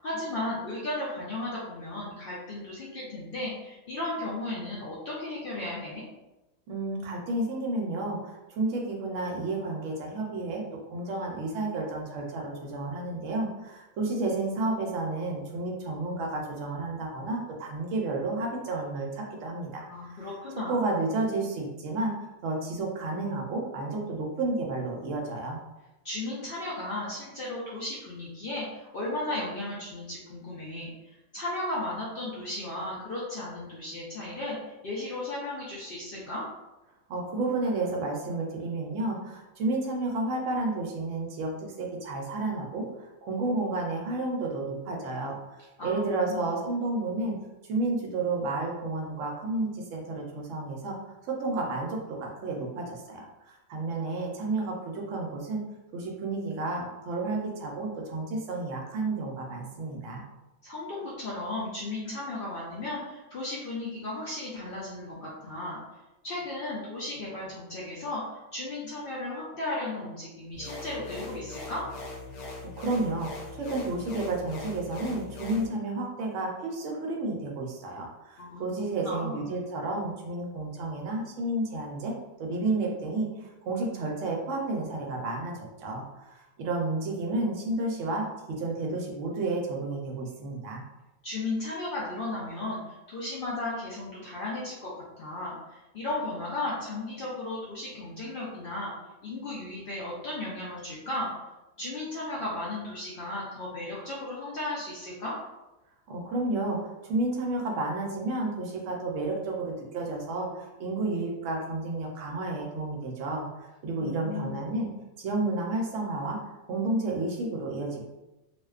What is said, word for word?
하지만 의견을 반영하다 보면 갈등도 생길 텐데 이런 경우에는 어떻게 해결해야 해? 음, 갈등이 생기면요, 중재기구나 이해관계자 협의회 또 공정한 의사결정 절차로 조정을 하는데요. 도시재생 사업에서는 중립 전문가가 조정을 한다거나 또 단계별로 합의점을 찾기도 합니다. 아, 그렇구나. 속도가 늦어질 수 있지만 더 지속 가능하고 만족도 높은 개발로 이어져요. 주민 참여가 실제로 도시 분위기에 얼마나 영향을 주는지 궁금해. 참여가 많았던 도시와 그렇지 않은 도시의 차이를 예시로 설명해 줄 수 있을까? 어, 그 부분에 대해서 말씀을 드리면요. 주민 참여가 활발한 도시는 지역 특색이 잘 살아나고 공공공간의 활용도도 높아져요. 예를 들어서 아, 성동구는 주민 주도로 마을 공원과 커뮤니티 센터를 조성해서 소통과 만족도가 크게 높아졌어요. 반면에 참여가 부족한 곳은 도시 분위기가 덜 활기차고 또 정체성이 약한 경우가 많습니다. 성동구처럼 주민 참여가 많으면 도시 분위기가 확실히 달라지는 것 같아. 최근 도시개발 정책에서 주민 참여를 확대하려는 움직임이 실제로 늘고 있을까? 어, 그럼요. 최근 도시개발 정책에서는 주민 참여 확대가 필수 흐름이 되고 있어요. 아, 도시재생 그렇구나. 뉴딜처럼 주민공청회나 시민제한제, 또 리빙랩 등이 공식 절차에 포함되는 사례가 많아졌죠. 이런 움직임은 신도시와 기존 대도시 모두에 적용이 되고 있습니다. 주민 참여가 늘어나면 도시마다 개성도 다양해질 것 같아. 이런 변화가 장기적으로 도시 경쟁력이나 인구 유입에 어떤 영향을 줄까? 주민 참여가 많은 도시가 더 매력적으로 성장할 수 있을까? 어, 그럼요. 주민 참여가 많아지면 도시가 더 매력적으로 느껴져서 인구 유입과 경쟁력 강화에 도움이 되죠. 그리고 이런 음. 변화는 지역 문화 활성화와 공동체 의식으로 이어지고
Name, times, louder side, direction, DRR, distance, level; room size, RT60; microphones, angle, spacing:
voice 1, 0.0-6.1 19.9-20.8 26.0-30.9 31.3-36.4 45.8-46.4 60.6-65.8 66.2-68.2 68.5-71.8 78.4-78.6 79.0-79.4 91.2-92.8 93.1-94.9 95.2-98.9 99.2-101.3 101.8-105.3 114.0-114.6, left 2 dB, 70° left, -6 dB, 0.5 m, -35 dB
voice 2, 6.7-10.6 10.9-20.2 20.7-25.6 37.1-45.3 45.8-47.4 47.6-51.0 51.3-55.6 55.9-60.2 72.6-85.5 85.8-90.8 106.1-114.9 115.2-116.4 116.7-118.0, right 2 dB, 70° right, -1 dB, 0.8 m, -31 dB
sound 1, 70.5-75.7, left 2 dB, 90° left, 1.1 m, -41 dB
2.5 x 2.1 x 2.3 m, 1.0 s
omnidirectional pair, 1.5 m